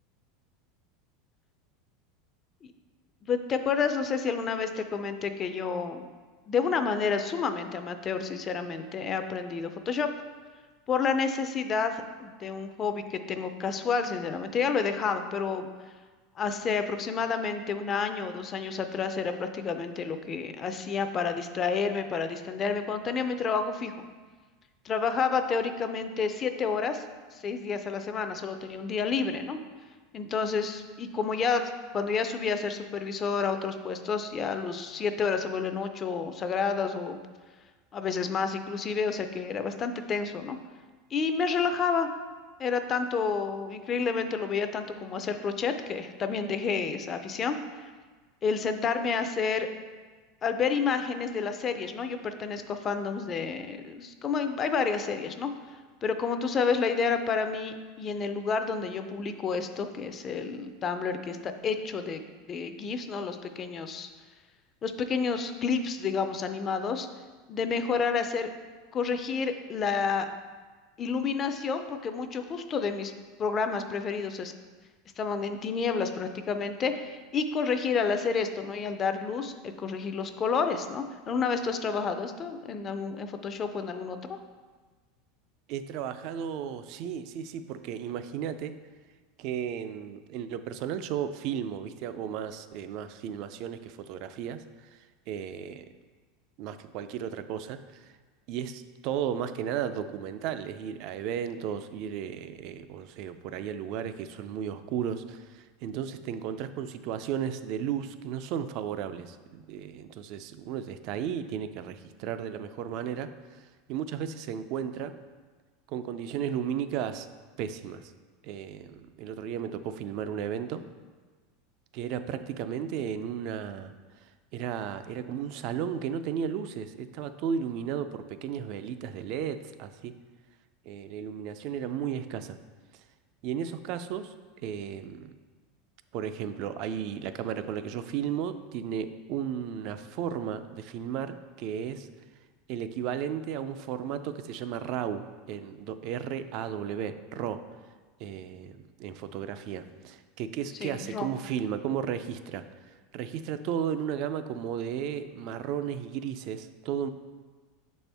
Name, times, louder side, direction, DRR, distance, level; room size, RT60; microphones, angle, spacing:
voice 1, 3.3-6.0 6.5-10.1 10.9-15.7 16.4-23.9 24.9-27.0 27.4-29.6 30.1-31.6 31.9-37.2 37.9-40.6 41.1-42.1 42.6-47.9 48.4-49.7 50.4-55.5 56.0-62.2 62.5-64.1 64.8-67.1 67.5-68.5 68.9-70.3 71.0-73.1 73.4-74.5 75.2-84.4 150.8-151.3, left 5 dB, 25° left, 8 dB, 0.4 m, -30 dB
voice 2, 85.7-88.8 89.4-94.6 94.9-95.9 96.6-97.8 98.5-113.3 113.9-115.1 115.9-117.3 117.6-118.1 118.4-120.8 121.9-123.9 124.2-130.1 130.9-132.6 133.4-134.3 134.6-135.4 136.1-142.1 142.7-147.6 148.2-152.6 153.1-157.1, right 8 dB, 50° right, 11 dB, 0.3 m, -34 dB
6.5 x 4.2 x 3.4 m, 1.4 s
supercardioid pair, 145°, 0 cm